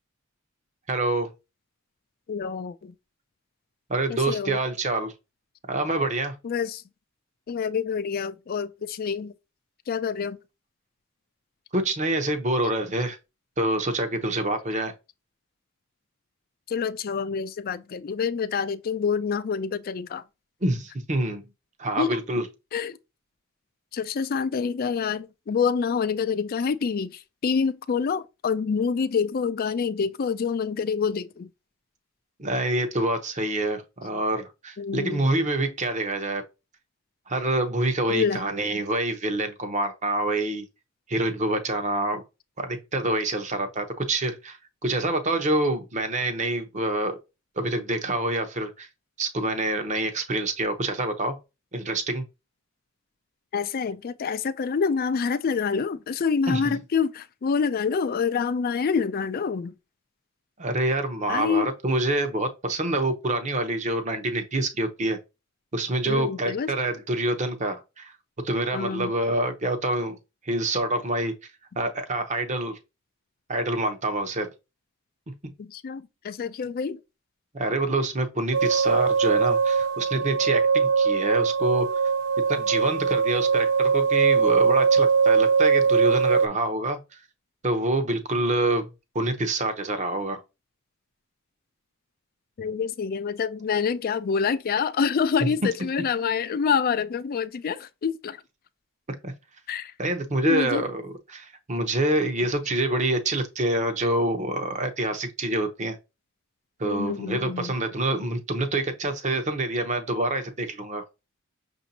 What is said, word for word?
Hello. Hello. अरे कैसे दोस्त, हो? क्या हाल चाल? हाँ, मैं बढ़िया। बस मैं भी बढ़िया और कुछ नहीं। क्या कर रहे हो? कुछ नहीं, ऐसे ही बोर हो रहे थे तो सोचा कि तुमसे बात हो जाए। चलो अच्छा हुआ मेरे से बात करनी। मैं बता देती हूँ बोर ना होने का तरीका। हाँ बिल्कुल। सबसे आसान तरीका यार, बोर ना होने का तरीका है टीवी। टीवी में खोलो और मूवी देखो, गाने देखो, जो मन करे वो देखो। नहीं, ये तो बात सही है। और लेकिन हम्म, मूवी में भी क्या देखा जाए? हर मूवी का वही ले- कहानी, वही विलेन को मारना, वही हीरोइन को बचाना। अधिकतर तो वही चलता रहता है। तो कुछ कुछ ऐसा बताओ जो मैंने नहीं अ, अभी तक देखा हो, या फिर इसको मैंने नहीं एक्सपीरियंस किया हो। कुछ ऐसा बताओ, इंटरेस्टिंग। ऐसा है क्या? तो ऐसा करो ना, महाभारत लगा लो। सॉरी, महाभारत क्यों, वो लगा लो, रामायण लगा लो। अरे यार, आई। महाभारत तो मुझे बहुत पसंद है, वो पुरानी वाली जो नाइनटीन एटीज़ की होती है। उसमें जो हम्म तो बस। कैरेक्टर है दुर्योधन का, वो तो मेरा हाँ, मतलब अ, क्या होता हूँ, he is sort of my idol. Idol मानता हूँ मैं उसे। अच्छा, ऐसा क्यों भाई? अरे मतलब उसमें पुनीत इस्सार जो है ना, उसने इतनी अच्छी एक्टिंग की है, उसको इतना जीवंत कर दिया उस करेक्टर को कि अ, बड़ा अच्छा लगता है। लगता है कि दुर्योधन अगर रहा होगा तो वो बिल्कुल अ, पुनीत इस्सार जैसा रहा होगा। ये सही है, मतलब मैंने क्या बोला क्या और ये सच में रामायण महाभारत में पहुंच गया। नहीं देख, मुझे मुझे मुझे ये सब चीजें बड़ी अच्छी लगती है, जो ऐतिहासिक चीजें होती हैं। तो हम्म, मुझे तो हम्म, पसंद है। तुमने तुमने तो एक अच्छा सजेशन दे दिया, मैं दोबारा इसे देख लूंगा।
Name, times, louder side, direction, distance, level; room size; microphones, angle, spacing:
voice 1, 0.9-1.3 3.9-5.1 5.7-6.4 11.7-13.2 13.6-14.9 20.6-21.4 21.8-22.5 32.4-36.4 37.3-40.6 41.1-42.2 42.6-47.2 47.6-48.9 49.2-51.4 51.7-52.2 56.5-56.8 60.6-65.2 65.7-68.1 68.4-70.2 70.4-71.3 71.8-72.8 73.5-74.5 77.5-82.0 82.5-87.2 87.6-88.9 89.1-90.4 95.4-95.5 99.2-99.3 100.0-106.0 106.8-111.0, right 2 dB, 35° right, 0.8 m, -26 dB
voice 2, 2.3-2.9 4.1-4.6 6.4-6.8 7.5-9.3 9.9-10.4 16.7-20.2 22.0-22.2 22.7-23.0 23.9-31.5 34.8-35.2 38.1-38.4 53.5-59.7 61.3-61.7 66.1-66.7 68.7-69.1 75.6-77.0 92.6-98.4 99.7-99.9 100.4-100.8 106.8-107.7, left 6 dB, 45° left, 0.4 m, -27 dB
sound 1, 78.5-86.5, right 5 dB, 55° right, 0.3 m, -21 dB
6.1 x 2.6 x 2.7 m
head